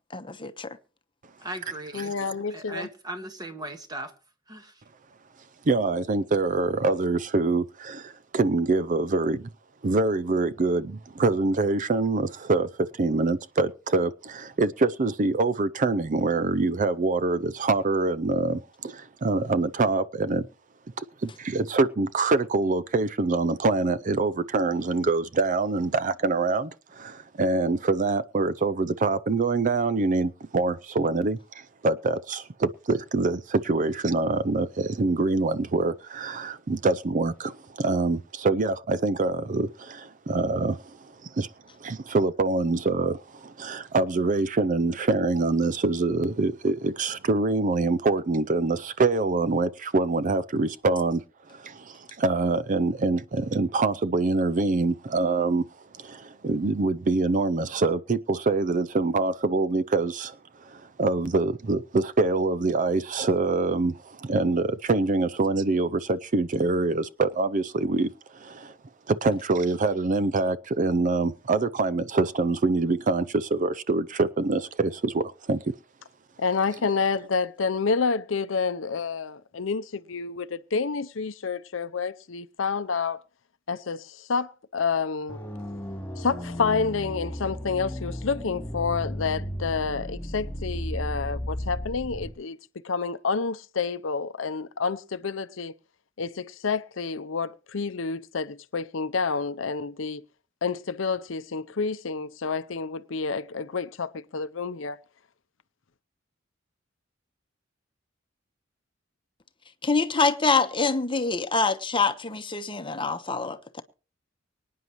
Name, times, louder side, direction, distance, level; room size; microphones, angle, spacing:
voice 1, 0.1-0.8 109.8-113.8, left 4 dB, 25° left, 1.0 m, -25 dB
voice 2, 1.4-2.1 2.5-4.1 4.5-4.8, right 1 dB, 20° right, 1.5 m, -38 dB
voice 3, 1.9-2.9 76.4-83.2 83.7-85.4 86.2-92.6 92.8-95.7 96.2-100.2 100.6-105.0, left 5 dB, 75° left, 0.7 m, -29 dB
voice 4, 5.7-9.5 9.8-20.5 21.0-41.5 41.8-51.2 51.5-55.7 55.9-60.4 60.6-68.7 69.1-75.7, right 3 dB, 40° right, 0.5 m, -25 dB
sound 1, 85.3-92.3, equal, 10° left, 2.8 m, -34 dB
24.5 x 9.6 x 3.1 m
head